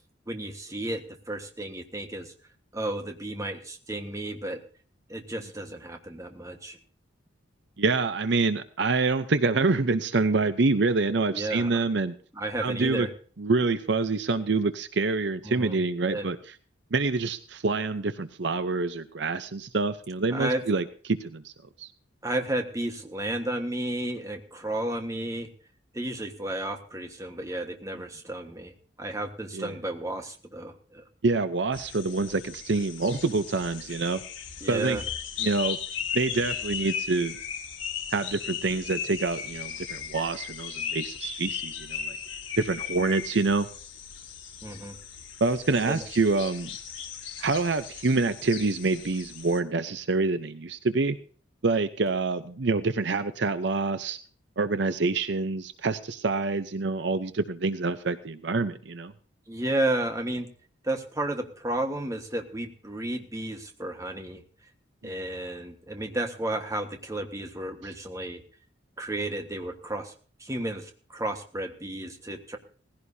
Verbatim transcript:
when you see it, the first thing you think is, "Oh, the bee might sting me," but it just doesn't happen that much. Yeah, I mean, I don't think I've ever been stung by a bee, really. I know I've seen Yeah, them, and I some haven't do look either. really fuzzy, some do look scary or Mhm. intimidating, right? And But many they just fly on different flowers or grass and stuff. You know, they mostly I've like keep to themselves. I've had bees land on me and crawl on me. They usually fly off pretty soon, but yeah, they've never stung me. I have been stung Yeah. by wasp though. Yeah. Yeah, wasps are the ones that can sting you multiple times, you know? So I think, Yeah. you know, they definitely need to have different things that take out, you know, different wasps and those invasive species, you know, like different hornets, you know. Mhm. But I was going to And ask you, um, how have human activities made bees more necessary than they used to be? Like, uh, you know, different habitat loss, urbanizations, pesticides, you know, all these different things that affect the environment, you know? yeah, I mean, that's part of the problem is that we breed bees for honey. And I mean, that's why how the killer bees were originally created. They were cross humans crossbred bees to try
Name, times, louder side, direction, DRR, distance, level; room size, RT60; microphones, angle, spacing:
voice 1, 0.3-2.3 2.7-4.6 5.1-6.8 11.3-11.8 12.3-13.1 15.4-15.8 16.1-16.3 20.3-20.6 22.2-25.5 25.9-28.7 29.0-31.0 34.6-35.0 44.6-45.0 45.9-46.0 59.5-60.5 60.8-64.4 65.0-68.4 69.0-70.1 70.4-72.6, right 1 dB, 15° right, 4 dB, 1.4 m, -32 dB
voice 2, 7.8-12.1 12.6-13.1 13.4-16.4 16.9-21.5 21.8-21.9 29.5-29.7 31.2-34.2 34.7-35.0 35.4-35.8 36.1-37.4 38.1-42.2 42.6-43.7 45.4-46.7 47.4-51.2 51.6-54.2 54.6-59.1 65.0-65.1, right 3 dB, 60° right, 11 dB, 0.7 m, -26 dB
sound 1, 31.7-49.6, left 8 dB, 80° left, 1.8 m, -37 dB
18.0 x 16.0 x 2.7 m, 0.43 s
head